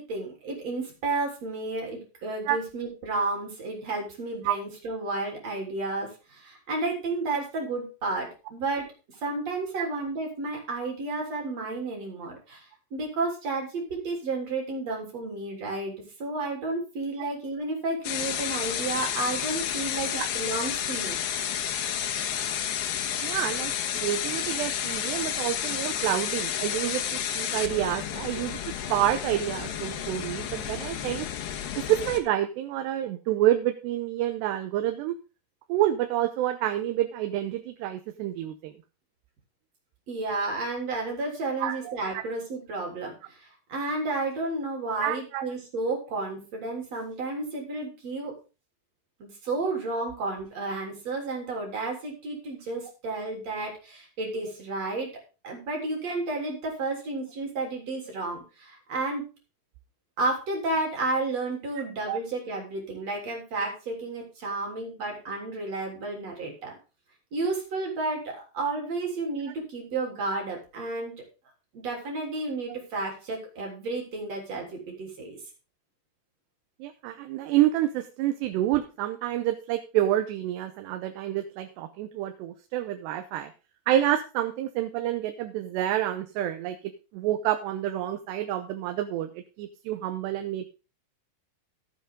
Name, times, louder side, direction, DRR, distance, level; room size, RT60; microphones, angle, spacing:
voice 1, 0.0-8.9 9.2-15.9 16.2-21.2 40.1-48.3 49.2-55.1 55.4-59.2 60.2-66.7 67.3-71.1 71.7-75.4, right 2 dB, 40° right, 0 dB, 4.2 m, -32 dB
sound 1, 18.0-32.2, left 9 dB, 75° left, 3.1 m, -31 dB
voice 2, 23.2-28.6 28.9-31.3 31.8-35.2 35.7-38.7 41.6-42.2 45.0-45.4 62.1-62.2 76.8-83.5 83.9-90.7, right 13 dB, 85° right, 7 dB, 2.9 m, -28 dB
15.0 x 7.8 x 3.7 m, 0.31 s
omnidirectional pair, 4.8 m